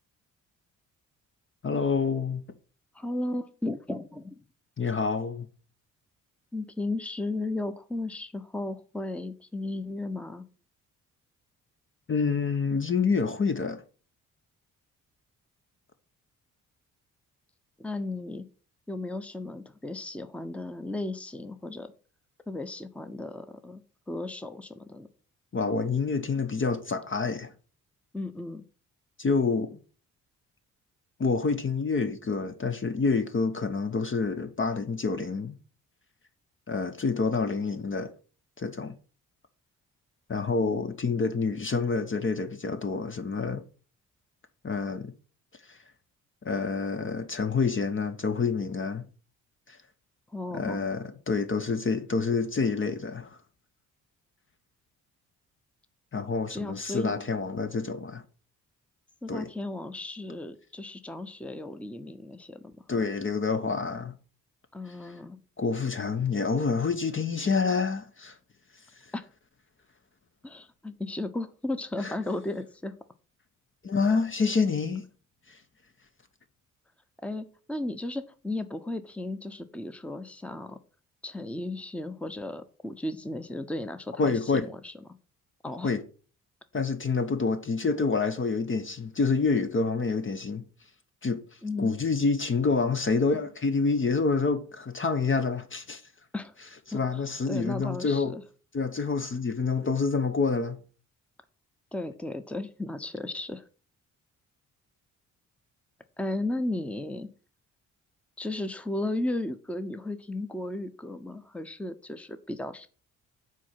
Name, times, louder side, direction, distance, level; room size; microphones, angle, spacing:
voice 1, 1.6-2.4 4.8-5.5 12.1-13.8 25.5-27.5 29.2-29.8 31.2-35.6 36.7-38.1 38.6-39.0 40.3-43.6 44.6-45.1 45.7-45.8 46.4-49.1 49.7-49.8 50.5-53.4 56.1-58.2 59.3-59.5 62.9-64.2 65.6-68.3 72.0-72.1 73.8-75.1 75.5-75.6 84.2-84.7 85.8-86.0 86.7-90.6 91.2-91.4 91.8-96.0 96.9-98.3 98.7-100.8, left 4 dB, 30° left, 0.9 m, -27 dB
voice 2, 2.9-4.3 6.5-10.5 17.8-18.5 18.9-21.9 22.5-25.1 28.1-28.6 50.3-50.9 56.5-57.2 59.2-62.9 64.7-65.4 69.1-69.3 70.4-72.9 77.2-80.8 81.2-85.0 85.6-85.9 91.6-92.0 96.3-96.5 96.9-98.4 101.9-103.6 106.2-107.3 108.4-112.9, left 2 dB, 5° left, 0.9 m, -35 dB
7.5 x 4.5 x 5.9 m
hypercardioid pair, 40°, 40 cm